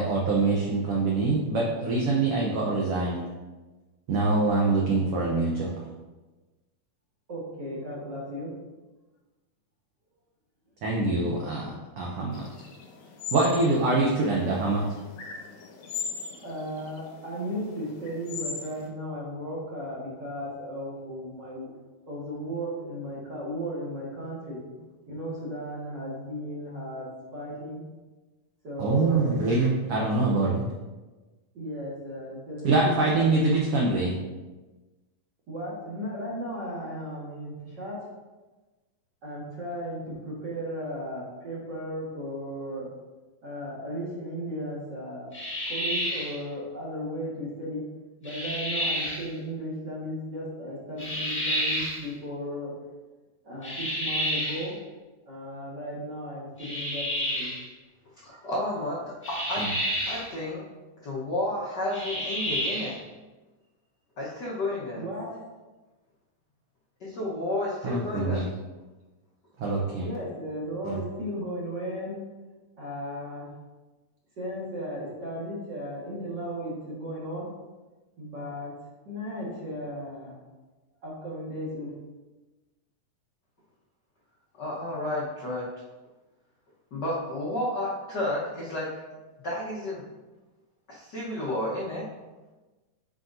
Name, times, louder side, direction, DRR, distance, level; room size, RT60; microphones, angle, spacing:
voice 1, 0.0-3.2 4.1-5.7 10.8-12.5 13.3-14.9 28.8-30.6 32.6-34.1 59.6-59.7 67.8-68.4 69.6-70.1 70.8-71.0, right 3 dB, 75° right, -3 dB, 1.3 m, -24 dB
voice 2, 7.3-8.5 16.4-21.7 22.1-24.6 25.1-27.8 28.6-29.3 31.5-33.4 35.5-38.0 39.2-42.9 43.4-45.3 45.7-47.8 48.2-52.7 53.4-54.8 55.3-57.5 64.9-65.4 70.0-72.2 72.8-73.5 74.4-77.5 78.2-78.7 79.1-80.4 81.0-81.9, equal, 45° right, -6 dB, 1.8 m, -35 dB
sound 1, 12.3-18.9, left 5 dB, 90° left, 2.4 m, -40 dB
sound 2, 45.3-46.4 48.2-49.2 51.0-52.0 53.6-54.7 56.6-57.6 59.2-60.3 61.9-63.0, equal, 10° left, 0.7 m, -30 dB
voice 3, 58.2-59.7 60.1-60.6 61.0-63.0 64.2-65.1 67.0-68.5 84.5-85.7 86.9-88.9 89.4-90.0 90.9-92.1, left 1 dB, 70° left, -7 dB, 1.0 m, -31 dB
8.8 x 5.1 x 2.6 m, 1.2 s
omnidirectional pair, 3.6 m